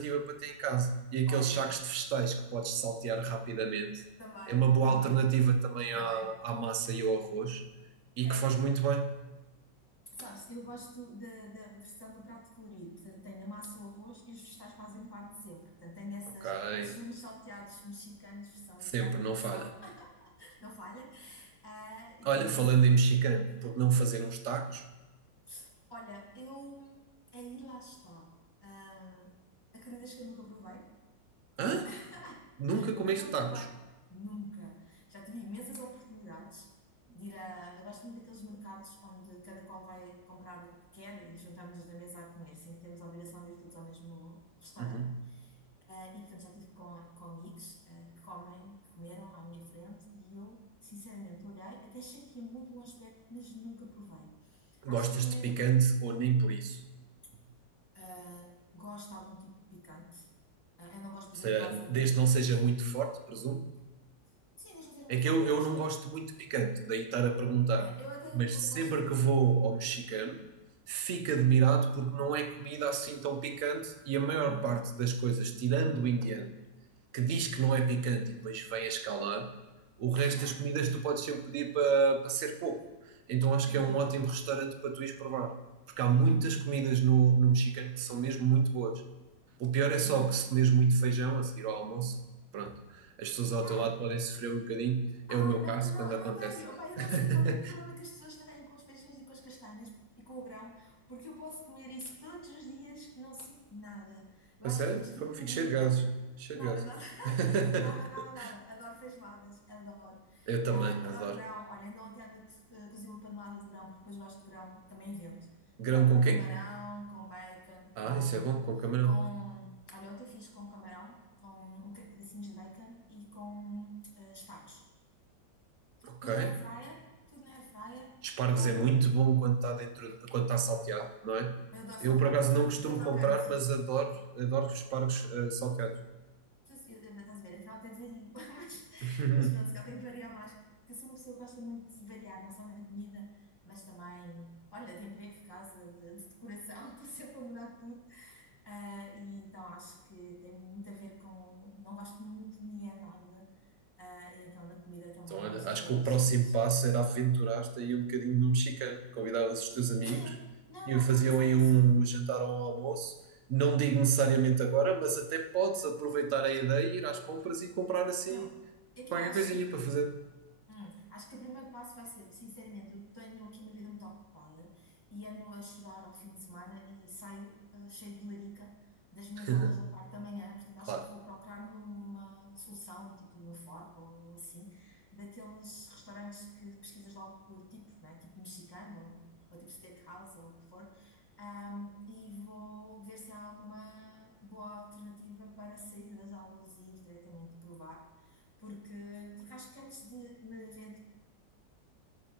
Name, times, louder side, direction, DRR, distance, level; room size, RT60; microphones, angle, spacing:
voice 1, 0.0-4.0 4.5-7.6 8.2-9.2 16.4-16.9 18.9-19.7 22.3-24.9 31.6-31.9 32.6-33.6 44.8-45.2 54.8-56.8 61.4-63.6 65.1-67.9 68.3-70.4 70.9-76.5 77.1-79.5 80.0-85.6 86.0-89.0 89.6-92.2 92.5-96.5 97.0-97.7 104.6-106.1 106.4-106.8 107.2-107.9 108.4-108.5 110.5-111.4 115.8-116.4 118.0-119.2 126.0-126.6 128.2-131.6 132.0-136.0 139.0-139.7 155.3-160.2 160.9-163.1 163.5-168.5 169.1-170.1 179.5-179.8 180.9-181.1, right 6 dB, 60° right, 6 dB, 0.9 m, -29 dB
voice 2, 1.3-1.7 4.2-5.3 5.9-6.4 8.2-8.6 10.1-23.0 25.5-29.4 29.7-30.9 31.8-33.8 34.1-36.7 37.1-45.6 45.9-55.7 57.9-60.3 60.8-62.1 62.4-62.6 64.6-65.7 67.8-68.9 74.5-74.8 80.2-80.8 83.4-84.2 86.3-86.5 90.0-90.4 93.6-94.0 95.3-106.0 106.5-118.6 119.0-124.8 126.2-128.2 128.5-128.9 131.7-133.5 136.7-153.7 154.0-156.5 160.0-160.4 160.7-161.9 168.3-168.6 169.0-169.6 170.7-178.7 179.1-201.0, equal, 15° left, -2 dB, 1.7 m, -47 dB
13.0 x 7.8 x 3.0 m, 1.1 s
omnidirectional pair, 2.0 m